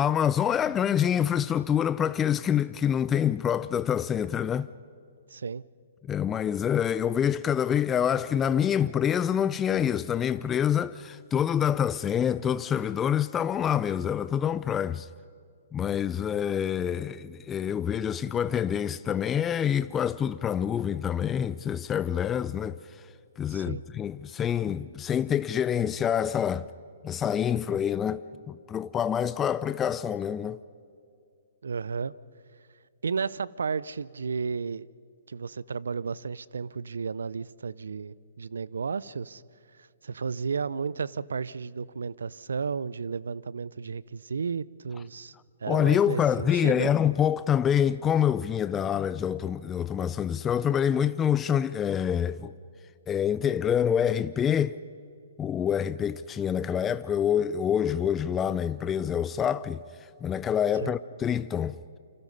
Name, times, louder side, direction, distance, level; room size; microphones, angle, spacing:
voice 1, 0.0-4.7 6.1-15.1 15.7-22.8 23.4-26.7 27.0-30.6 45.7-52.5 53.1-54.8 55.4-59.8 60.2-61.8, left 9 dB, 20° left, 0.5 m, -26 dB
voice 2, 5.3-5.6 23.5-23.8 31.6-32.1 33.0-34.9 35.3-39.4 39.7-45.3 45.6-46.9 60.8-60.9, right 5 dB, 75° right, 0.6 m, -33 dB
28.5 x 26.5 x 5.5 m
hypercardioid pair, 130°, 0 cm